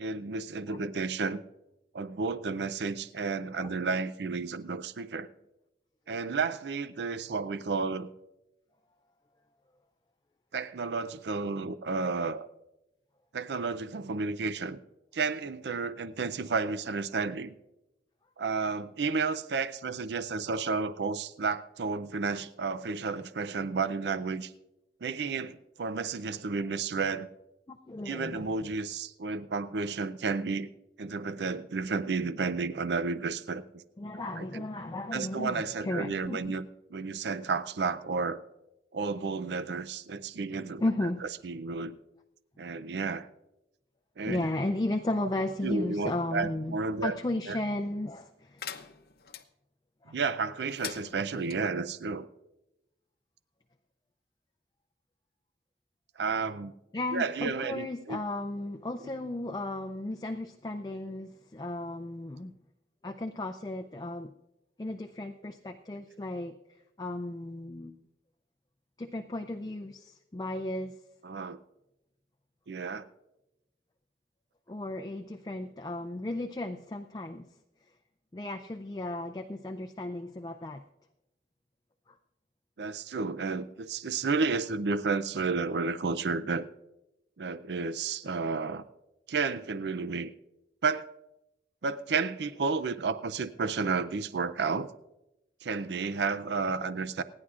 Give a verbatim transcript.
and misinterpretation of both the message and underlying feelings of the speaker. And lastly, there is what we call technological uh, technological communication can inter- intensify misunderstanding. Um, emails, text messages, and social posts lack tone, finan- uh, facial expression, body language, making it for messages to be misread. Even emojis with punctuation can be interpreted differently depending on the reader's perspective. That's the one I said Correct. earlier. When you when you send caps lock or all bold letters, it's being interpreted Mm-hmm. as being rude. And yeah, Yeah, and and even some of us you, you use want to add um more on that? Yeah, punctuations. yeah, punctuations especially. Yeah, that's true. Um, yeah, And do you of have any? course, um, also um, misunderstandings um, I can cause it um, in a different perspectives, like um, different point of views, bias, Uh, yeah, or a different um, religions. Sometimes they actually uh, get misunderstandings about that. that's true. And it's it's really is the difference with the, with the culture that that is uh can can really make. But but can people with opposite personalities work out? Can they have uh understanding?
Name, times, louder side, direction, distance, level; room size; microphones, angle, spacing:
voice 1, 0.0-1.4 1.9-5.3 6.1-8.1 10.5-12.5 13.3-14.8 15.1-17.5 18.4-24.5 25.0-27.3 28.1-30.7 31.0-33.8 34.4-34.6 35.1-36.7 36.9-38.4 38.9-40.8 41.4-42.0 42.6-43.3 44.2-44.5 45.6-47.2 47.5-47.6 50.1-52.3 56.2-56.7 57.1-58.2 71.2-71.6 72.7-73.1 82.8-86.7 87.4-88.8 89.3-90.3 90.8-91.1 91.8-94.9 95.6-97.2, right 4 dB, 70° right, 0.5 m, -32 dB
voice 2, 27.7-28.6 34.0-36.5 40.8-41.2 44.2-48.7 50.1-50.2 56.9-62.5 63.0-64.3 64.8-66.6 67.0-68.0 69.0-71.0 74.7-77.5 78.3-80.8 82.1-82.2, left 1 dB, 20° left, 0.4 m, -35 dB
sound 1, 48.6-49.4 50.7-51.6, left 8 dB, 55° left, 0.7 m, -42 dB
28.0 x 9.7 x 2.5 m
head